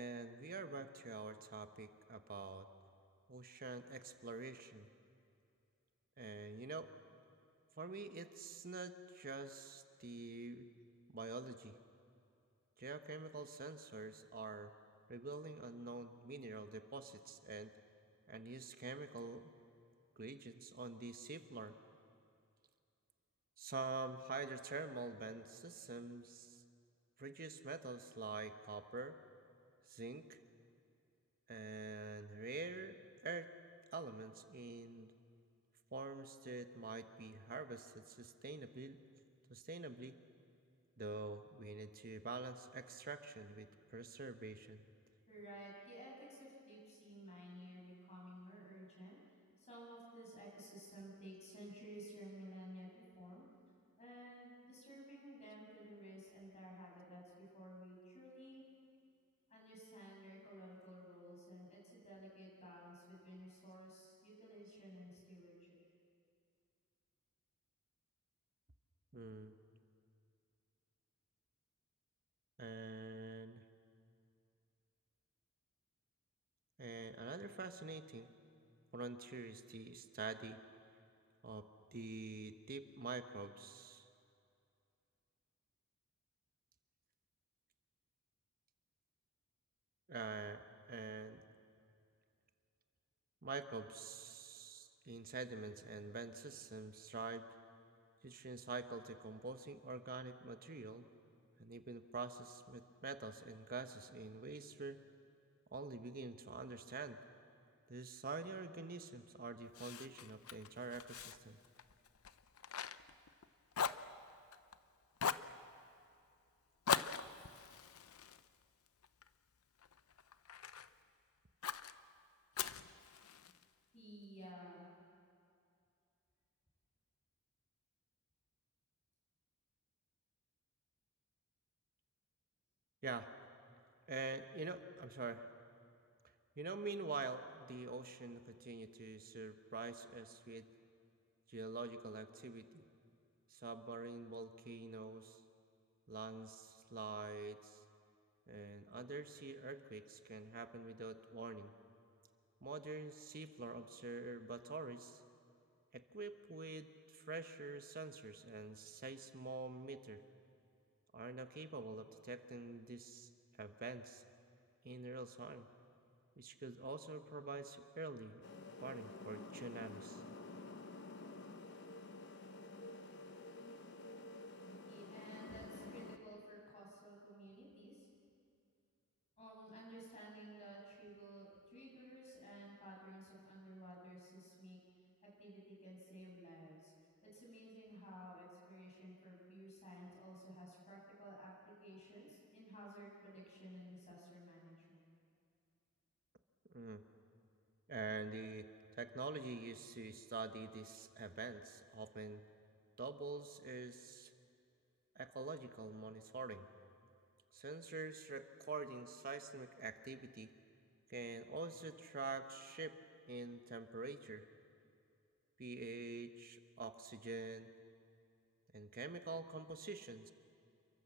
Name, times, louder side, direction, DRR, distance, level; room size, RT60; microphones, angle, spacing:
voice 1, 0.0-2.7 3.3-4.9 6.2-6.9 7.8-10.7 11.1-11.7 12.8-14.7 15.1-17.7 18.3-19.5 20.2-21.7 23.6-26.6 27.2-29.2 29.9-30.4 31.5-33.5 33.9-35.1 35.9-39.0 39.5-40.2 41.0-44.8 69.1-69.5 72.6-73.6 76.8-78.3 78.9-80.6 81.4-81.6 81.9-84.0 90.1-90.6 90.9-91.4 93.4-97.4 98.2-101.0 101.6-105.0 105.7-107.2 107.9-111.6 133.0-133.3 134.1-135.5 136.6-140.7 141.5-142.8 143.5-145.4 146.1-147.8 148.5-151.7 152.6-155.2 155.9-160.2 161.1-163.3 163.6-164.2 164.8-165.7 166.4-168.4 168.8-170.2 196.7-197.0 197.9-198.6 199.0-202.4 203.0-204.3 205.1-206.7 207.5-210.5 211.1-212.9 213.3-214.5 215.6-217.7 218.7-220.3, right 3 dB, 40° right, 9 dB, 1.2 m, -47 dB
voice 2, 45.3-49.2 49.6-53.5 54.0-58.6 59.5-65.8 123.9-124.9 174.9-178.1 179.4-184.8 185.2-186.9 187.2-195.1, equal, 30° left, -2 dB, 7.5 m, -55 dB
Fire, 109.7-113.5 113.7-114.8 115.2-115.5 116.9-119.3 119.8-120.9 121.6-121.9 122.5-123.6, left 7 dB, 85° left, 0.8 m, -42 dB
sound 1, 168.4-176.2, left 2 dB, 55° left, 1.2 m, -51 dB
29.5 x 22.5 x 7.5 m, 2.4 s
head